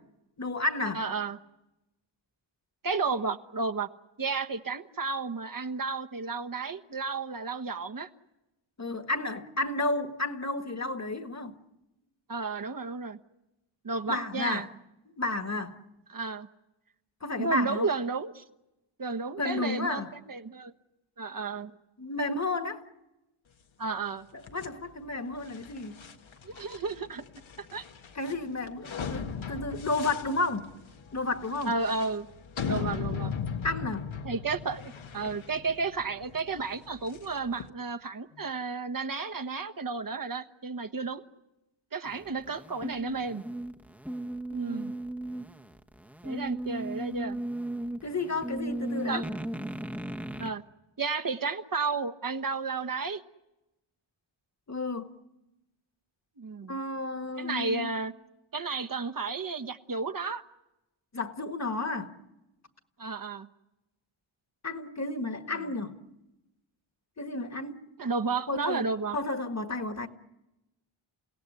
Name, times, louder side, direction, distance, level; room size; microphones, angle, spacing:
voice 1, 0.4-1.0 8.8-11.5 14.1-14.7 15.2-15.8 17.2-17.9 19.4-20.1 22.0-22.9 24.5-26.0 28.2-30.7 31.1-31.7 33.6-34.1 48.0-49.2 54.7-55.1 56.7-57.9 61.1-62.2 64.6-66.0 67.2-67.8 68.5-68.8 69.1-70.1, left 2 dB, 35° left, 1.8 m, -32 dB
voice 2, 0.9-1.4 2.8-3.9 4.2-8.1 12.3-13.2 13.8-14.7 16.1-16.5 17.4-18.4 19.0-20.7 21.2-21.7 23.8-24.3 26.4-27.2 27.6-27.8 31.6-32.3 32.7-33.3 34.2-41.2 41.9-43.4 44.5-44.9 46.2-47.4 49.1-49.3 50.4-50.6 51.0-53.2 56.4-56.8 57.4-58.1 58.5-60.4 63.0-63.5 68.0-69.2, right 4 dB, 40° right, 1.3 m, -32 dB
sound 1, 24.4-37.7, left 6 dB, 70° left, 1.5 m, -38 dB
sound 2, 42.1-50.5, right 1 dB, 5° right, 1.1 m, -36 dB
29.5 x 17.0 x 9.8 m
wide cardioid pair, 100°, 50 cm